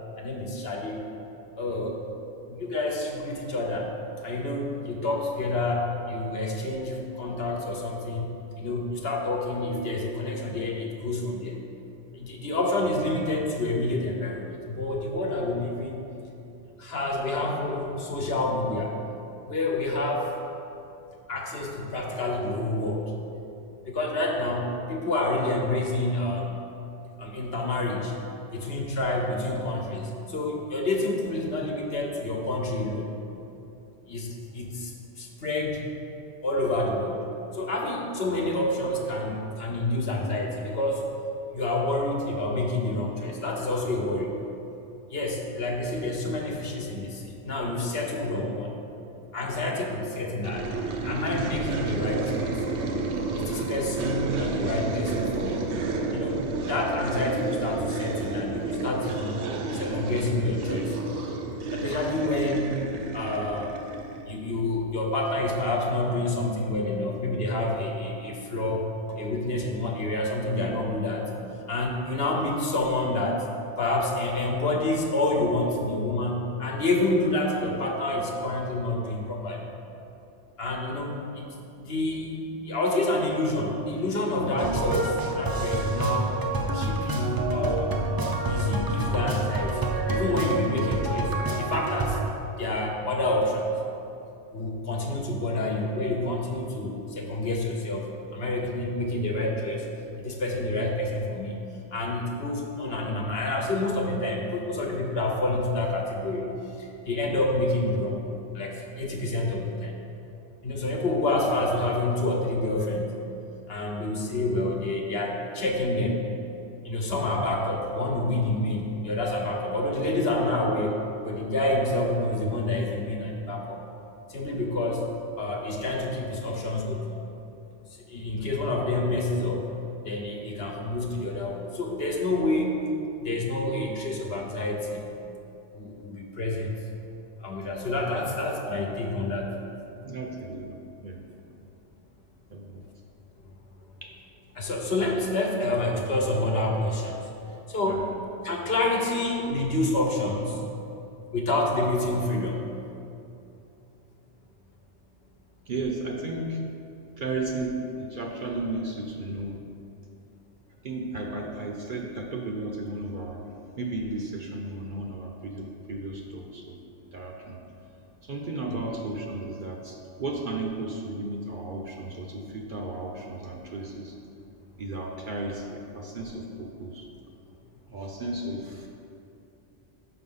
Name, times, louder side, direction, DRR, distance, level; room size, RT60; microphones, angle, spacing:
voice 1, 0.2-1.0 1.6-2.0 2.5-4.0 4.2-11.6 12.1-16.0 16.8-19.0 19.4-20.3 21.3-23.0 23.9-26.5 27.2-28.2 28.5-33.2 34.1-35.9 36.4-41.0 41.5-44.4 45.1-48.8 49.3-50.7 51.0-52.6 53.3-55.7 56.1-59.4 59.7-61.0 61.7-62.8 63.1-63.7 64.3-71.3 71.7-73.4 73.8-79.7 80.6-81.5 81.8-86.4 86.7-87.9 88.4-92.2 92.6-93.8 94.5-99.9 100.2-101.6 101.9-106.5 106.8-109.9 110.6-113.2 113.7-116.3 116.8-123.8 124.3-125.1 125.4-127.3 128.1-132.7 133.2-135.1 135.7-136.7 137.4-139.5 144.5-147.3 147.7-148.1 148.4-150.6 151.3-152.6, left 2 dB, 60° left, 0 dB, 1.1 m, -28 dB
sound 1, 50.4-64.3, right 3 dB, 90° right, 1.0 m, -31 dB
sound 2, 84.6-92.3, right 2 dB, 35° right, 0.3 m, -27 dB
voice 2, 140.0-141.2 142.5-142.8 144.0-144.1 147.8-148.1 155.7-156.6 157.2-159.6 160.8-163.5 163.8-166.8 167.1-167.6 168.2-174.2 174.8-177.1 177.9-178.9, right 2 dB, 50° right, 0 dB, 0.7 m, -34 dB
6.0 x 5.8 x 5.5 m, 2.8 s
omnidirectional pair, 1.2 m